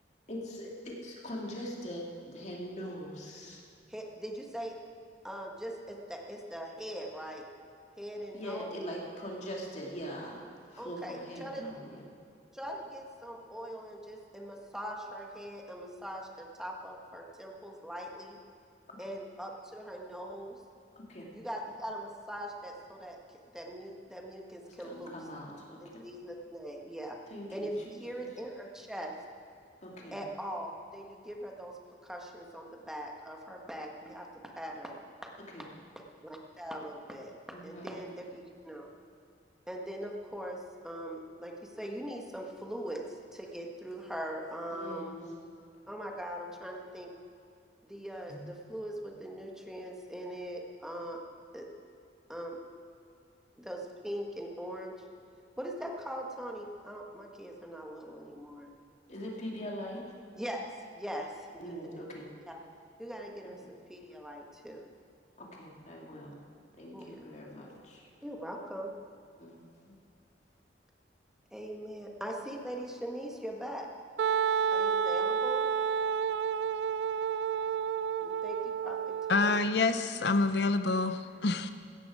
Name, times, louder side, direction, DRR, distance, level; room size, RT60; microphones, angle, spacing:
voice 1, 0.3-3.6 8.3-10.4 10.7-12.1 18.9-19.0 21.0-21.3 24.7-26.0 27.3-28.2 29.8-30.2 35.5-35.7 37.5-38.0 44.7-45.2 48.3-48.4 59.1-60.0 61.6-62.3 65.4-66.4 66.8-68.1 69.4-69.9, equal, 40° left, -2 dB, 2.5 m, -42 dB
voice 2, 3.9-4.7 5.2-7.4 8.0-8.8 10.8-11.7 12.5-18.4 19.0-20.6 21.3-23.2 23.5-25.1 25.8-27.2 27.5-29.1 30.1-34.3 34.5-34.9 35.2-35.3 36.2-37.3 37.6-38.9 39.7-43.0 43.3-45.3 45.9-47.1 47.8-51.2 51.5-51.7 52.3-52.6 53.5-55.1 55.6-58.7 60.4-60.6 60.9-61.3 61.5-62.0 62.5-62.6 63.0-64.9 66.9-67.1 68.2-68.9 71.5-73.9 74.7-75.7 78.2-79.6, equal, 5° right, 0 dB, 1.5 m, -41 dB
Wind instrument woodwind instrument, 74.2-79.8, right 7 dB, 70° right, 0.3 m, -30 dB
voice 3, 79.3-81.7, left 3 dB, 70° left, 11 dB, 0.8 m, -27 dB
16.5 x 13.5 x 4.9 m, 2.5 s
head